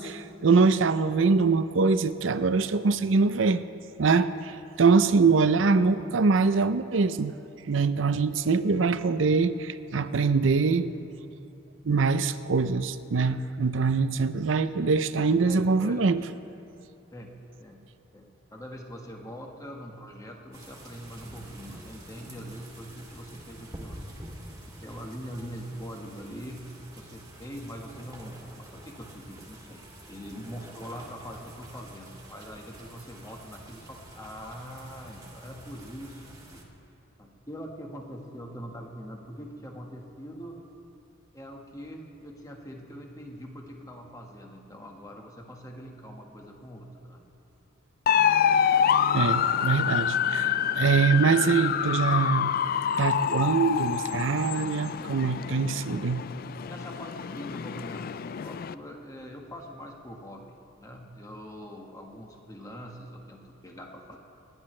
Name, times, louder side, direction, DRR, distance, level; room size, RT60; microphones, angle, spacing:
voice 1, 0.0-3.6 4.0-4.5 4.8-7.3 7.7-10.9 11.8-16.2 49.1-52.5 53.0-56.2, right 4 dB, 75° right, 12 dB, 0.5 m, -23 dB
voice 2, 15.4-16.0 17.1-17.8 18.1-24.0 24.7-36.7 37.2-40.6 41.3-47.2 56.6-60.4 60.8-64.2, equal, 20° left, 1 dB, 1.5 m, -43 dB
sound 1, 20.5-36.6, right 1 dB, 20° right, 2.0 m, -47 dB
sound 2, 48.1-58.7, left 8 dB, 50° left, 0.3 m, -27 dB
28.0 x 10.5 x 3.3 m, 2.7 s
head